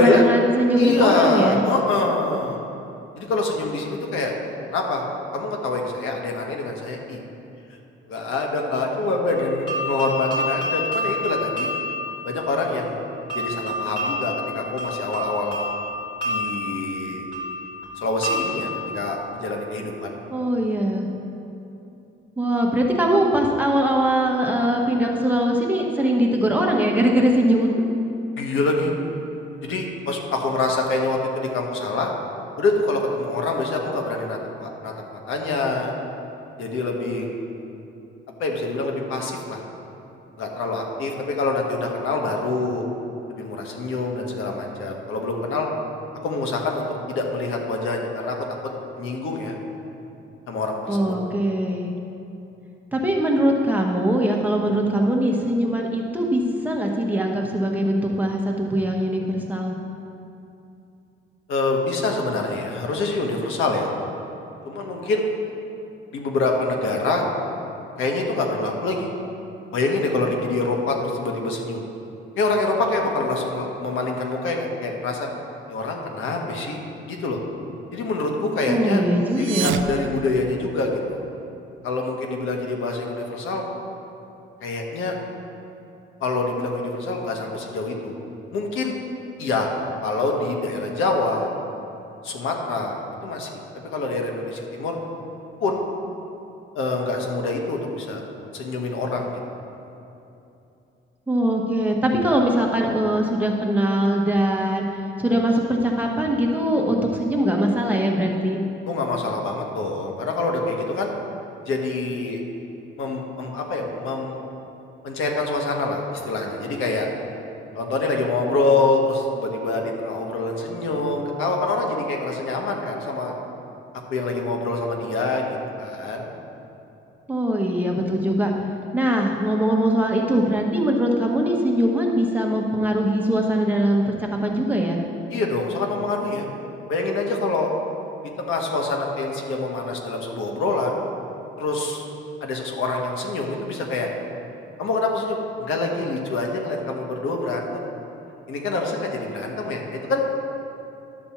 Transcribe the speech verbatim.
Kayak Karena ada senyumin iya, orang ya? heeh. Jadi kalau senyum di sini tuh kayak, "Kenapa? Kamu ngetawain saya, ada yang aneh dengan saya?" "Ih, nggak ada Kak, cuma pengen ngehormatin aja." Cuman ya itulah tadi, banyak orang yang jadi salah paham juga ketika aku masih awal-awal di Sulawesi ini ya, ketika menjalani kehidupan. Oh iya. Wah, berarti kamu pas awal-awal, eee, pindah ke Sulawesi nih sering ditegur orang ya gara-gara senyum? Iya lagi. Jadi pas aku ngerasa kayaknya waktu itu di kampus salah, udah tuh kalau ketemu orang biasanya aku nggak berani natap ma natap matanya, jadi lebih, apa ya, bisa dibilang lebih pasif lah, nggak terlalu aktif, tapi kalau nanti udah kenal baru lebih murah senyum dan segala macam. Kalau belum kenal, aku mengusahakan untuk tidak melihat wajahnya karena aku takut menyinggung ya, sama orang tersebut. Oke. Tapi menurut kamu ya, kalau menurut kamu nih, senyuman itu bisa nggak sih dianggap sebagai bentuk bahasa tubuh yang universal? Eee, bisa sebenarnya, harusnya sih universal ya, cuman mungkin di beberapa negara kayaknya itu nggak berlaku lagi. Bayangin deh kalau lagi di Eropa terus tiba-tiba senyum, kayak orang Eropa kayak bakal langsung me memalingkan muka ya, kayak ngerasa, "Ini orang kenapa sih?" Gitu loh. Jadi menurutku Oh, kayaknya iya juga ya. dilihat dari budayanya juga gitu. Kalau mungkin dibilang jadi bahasa universal, kayaknya kalau dibilang universal nggak sampai sejauh itu. Mungkin iya, kalau di daerah Jawa, Sumatera, itu masih. Tapi kalau daerah Indonesia Timur pun, eee, nggak semudah itu untuk bisa senyumin orang gitu. Oke, tapi kalau misalkan, eee, sudah kenal dan sudah masuk percakapan gitu, untuk senyum nggak masalah ya berarti? Oh nggak masalah banget dong, karena kalau udah kayak gitu kan jadi mem mem apa ya, mem mencairkan suasana lah istilahnya. Jadi kayak contohnya lagi ngobrol, terus tiba-tiba di tengah obrolan senyum, ketawa, kan orang jadi kayak ngerasa nyaman kan sama aku yang lagi ngobrol sama dia gitu kan. Oh iya, betul juga. Nah, ngomong-ngomong soal itu, berarti menurut kamu nih senyuman bisa mempengaruhi suasana dalam percakapan juga ya? Iya dong, sangat mempengaruhi ya. Bayangin aja kalau di tengah suasana tensi yang memanas dalam sebuah obrolan, terus ada seseorang yang senyum, itu bisa kayak, "Kamu kenapa senyum?" "Enggak, lagi lucu aja ngeliat kamu berdua berantem." Ini kan harusnya nggak jadi berantem ya, itu kan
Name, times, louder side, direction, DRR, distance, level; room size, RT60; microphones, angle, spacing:
voice 1, 0.0-1.6 20.3-21.1 22.4-27.7 50.9-51.9 52.9-59.7 78.7-79.8 101.3-104.8 105.2-108.6 127.3-128.5 128.9-135.0, equal, 10° right, 0 dB, 1.0 m, -21 dB
voice 2, 0.8-2.6 3.2-4.3 4.7-5.0 5.3-7.2 8.1-11.7 12.2-13.0 13.3-15.6 16.2-17.3 18.0-20.2 28.4-28.9 29.6-32.1 32.6-35.9 36.6-37.3 38.4-39.6 40.4-42.8 43.3-45.7 46.2-48.4 49.0-49.5 50.5-51.1 61.5-63.9 64.6-65.3 66.1-67.2 68.0-69.1 69.7-71.8 72.4-75.3 75.7-76.8 77.1-77.4 77.9-79.0 79.4-81.2 81.8-83.7 84.6-85.1 86.2-88.1 88.5-89.0 89.4-89.7 90.0-91.5 92.2-93.0 93.2-93.6 93.9-95.0 95.6-95.8 96.7-98.2 98.5-99.4 108.9-111.1 111.7-112.4 113.0-114.6 115.0-117.1 117.7-123.3 124.1-126.3 135.3-136.5 136.9-137.7 138.4-141.0 141.6-142.0 142.4-144.1 144.8-147.9 148.5-150.2, left 3 dB, 85° left, 1 dB, 1.3 m, -25 dB
sound 1, 9.3-20.1, left 1 dB, 25° left, 2.4 m, -29 dB
sound 2, 79.2-81.1, right 10 dB, 80° right, 0.4 m, -31 dB
11.0 x 4.3 x 7.2 m, 2.8 s
cardioid pair, 135°, 20 cm